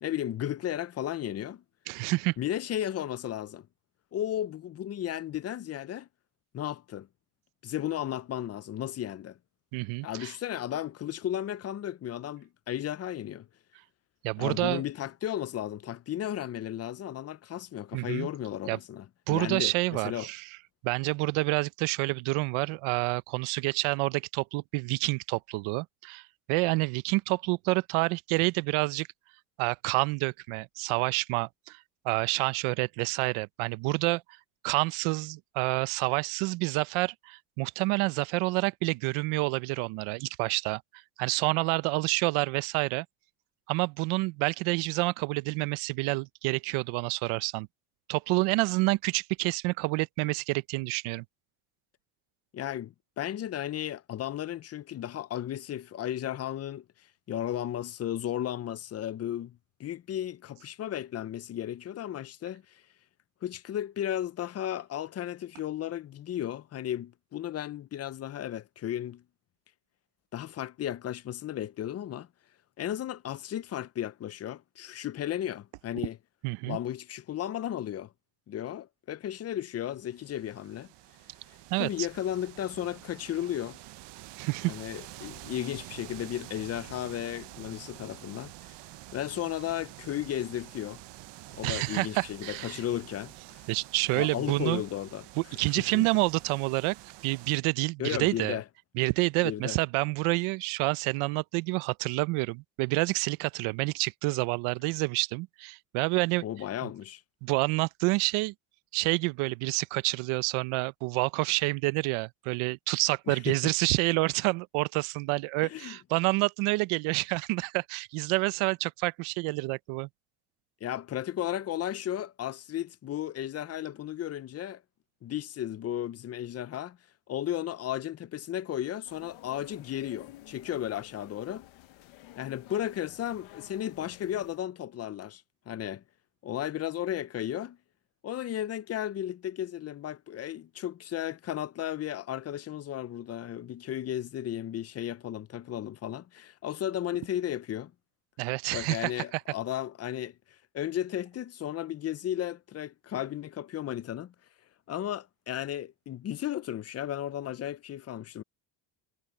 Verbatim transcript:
Ne bileyim gıdıklayarak falan yeniyor. Mine şeye sorması lazım. O bu, bunu yendiden ziyade ne yaptın? Bize bunu anlatman lazım. Nasıl yendin? Hı hı. Ya düşünsene adam kılıç kullanmaya kan dökmüyor. Adam ejderha yeniyor. Ya Ya bunun burada bir taktiği olması lazım. Taktiğini öğrenmeleri lazım. Adamlar kasmıyor. Hı Kafayı hı. yormuyorlar Ya orasına. burada Yendi. şey Mesele o. var. Bence burada birazcık da şöyle bir durum var. Aa, konusu geçen oradaki topluluk bir Viking topluluğu. Ve hani Viking toplulukları tarih gereği de birazcık e, kan dökme, savaşma, e, şan şöhret vesaire. Hani burada kansız, e, savaşsız bir zafer muhtemelen zafer olarak bile görünmüyor olabilir onlara ilk başta. Hani sonralarda alışıyorlar vesaire. Ama bunun belki de hiçbir zaman kabul edilmemesi bile gerekiyordu bana sorarsan. Topluluğun en azından küçük bir kesimini kabul etmemesi gerektiğini düşünüyorum. Ya bence de hani adamların çünkü daha agresif ejderhanın yaralanması, zorlanması, bu büyük bir kapışma beklenmesi gerekiyordu ama işte hıçkırık biraz daha alternatif yollara gidiyor. Hani bunu ben biraz daha evet köyün daha farklı yaklaşmasını bekliyordum ama en azından Astrid farklı yaklaşıyor. Ş- Şüpheleniyor. Hani Hı hı. lan bu hiçbir şey kullanmadan alıyor diyor ve peşine düşüyor. Zekice bir hamle. Tabii Evet. yakalandıktan sonra kaçırılıyor. Hani ilginç bir şekilde bir ejderha ve kullanıcısı tarafından. Ve sonra da köyü gezdirtiyor. O da ilginç bir şekilde kaçırılırken. E ş- A- şöyle bunu Alıkoyuldu orada. bu ikinci filmde mi oldu tam olarak? Bir, birde değil, Yo yo bir birdeydi. de. Birdeydi evet. Bir de. Mesela ben burayı şu an senin anlattığı gibi hatırlamıyorum. Ve birazcık silik hatırlıyorum. Ben ilk çıktığı zamanlarda izlemiştim. Ve abi hani O bayağı olmuş. bu anlattığın şey şey gibi böyle birisi kaçırılıyor sonra bu Walk of Shame denir ya böyle tutsakları gezdirsin şeyin ortan, ortasında. Hani ö- bana anlattığın öyle geliyor şu anda. İzlemesem çok farklı bir şey gelirdi aklıma. Ya pratik olarak olay şu. Astrid bu ejderhayla bunu görünce dişsiz bu bizim ejderha. Oluyor onu ağacın tepesine koyuyor. Sonra ağacı geriyor. Çekiyor böyle aşağı doğru. Yani bırakırsam seni başka bir adadan toplarlar. Hani olay biraz oraya kayıyor. Onun yerine gel birlikte gezelim. Bak ey, çok güzel kanatlı bir arkadaşımız var burada. Bir köyü gezdireyim, bir şey yapalım, takılalım falan. O sırada manitayı da yapıyor. Evet. Bak yani adam hani önce tehdit sonra bir geziyle direkt kalbini kapıyor manitanın. Ama yani güzel oturmuş ya. Ben oradan acayip keyif almıştım.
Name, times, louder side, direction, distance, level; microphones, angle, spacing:
voice 1, 0.0-1.6 2.4-3.7 4.1-6.1 6.5-7.1 7.6-9.4 10.0-13.5 14.4-20.3 52.5-56.8 57.3-62.8 63.4-69.2 70.3-72.3 72.8-76.2 76.7-78.1 78.5-80.9 81.8-83.8 84.6-88.5 89.1-91.0 91.5-93.6 94.1-95.3 95.8-96.1 98.0-98.6 99.4-99.8 106.4-107.2 113.3-113.7 115.6-116.0 120.8-124.8 125.2-127.0 127.3-131.6 132.4-136.0 136.4-137.8 138.2-147.9 148.7-150.3 150.7-154.3 154.9-158.4, left 11 dB, 35° left, 0.5 m, -34 dB
voice 2, 1.9-2.3 9.7-10.3 14.2-14.8 17.9-18.3 18.7-18.8 19.3-20.5 20.8-29.1 29.6-31.8 32.0-34.2 34.6-40.8 41.2-43.1 43.7-47.7 48.1-51.2 76.4-76.8 81.7-81.9 84.4-84.8 91.6-92.8 93.7-94.8 95.4-97.0 97.2-98.6 99.0-106.4 107.4-108.5 108.9-120.1 148.4-149.4, right 23 dB, 90° right, 0.8 m, -28 dB
sound 1, 80.0-97.6, right 16 dB, 60° right, 0.9 m, -48 dB
sound 2, 129.1-134.6, left 17 dB, 70° left, 1.0 m, -51 dB
cardioid pair, 115°, 48 cm